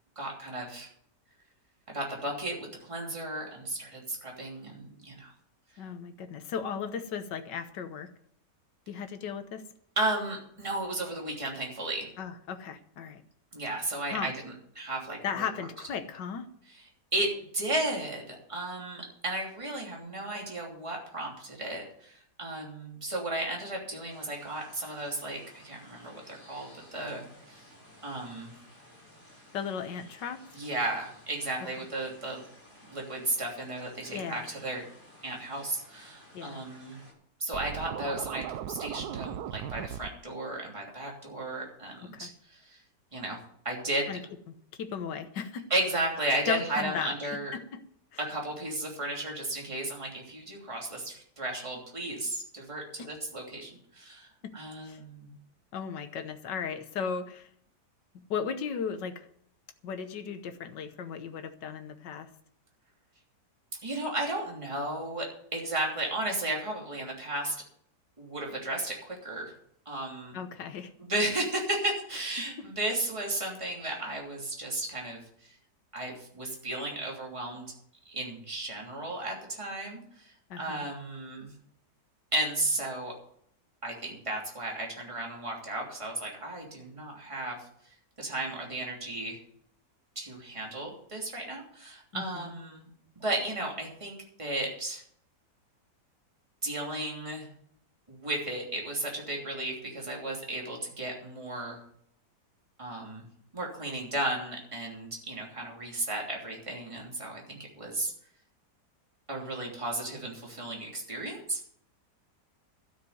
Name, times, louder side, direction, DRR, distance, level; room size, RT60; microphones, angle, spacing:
voice 1, 0.2-0.9 1.9-5.3 10.0-12.1 13.5-15.4 16.7-16.8 17.1-27.2 27.5-27.6 28.0-28.5 30.5-32.4 32.9-34.8 35.2-37.0 37.4-42.8 43.1-43.4 43.6-44.1 45.7-47.5 48.2-55.3 63.8-67.5 68.2-69.5 69.8-70.4 71.0-75.2 75.9-77.7 78.0-81.5 82.3-83.1 83.8-87.7 88.2-89.4 90.1-92.9 93.2-95.0 96.6-97.5 98.1-101.8 102.8-103.2 103.5-108.1 109.3-111.6, right 1 dB, 15° right, -1 dB, 3.1 m, -34 dB
voice 2, 5.8-8.1 8.9-9.6 12.2-13.2 14.1-14.3 15.2-16.5 29.5-30.4 31.8-31.9 34.1-34.5 36.3-36.6 42.1-42.3 44.1-44.2 44.7-45.7 46.5-47.8 53.0-53.1 54.4-54.5 54.8-55.0 55.7-57.5 58.3-59.3 59.8-62.3 70.3-70.9 80.5-80.9 92.1-92.5, left 7 dB, 90° left, 9 dB, 1.7 m, -36 dB
sound 1, 24.1-37.1, equal, 5° left, 5.7 m, -55 dB
Scratching (performance technique), 37.5-40.1, right 10 dB, 70° right, 1.1 m, -37 dB
12.5 x 6.8 x 9.3 m, 0.67 s
omnidirectional pair, 1.8 m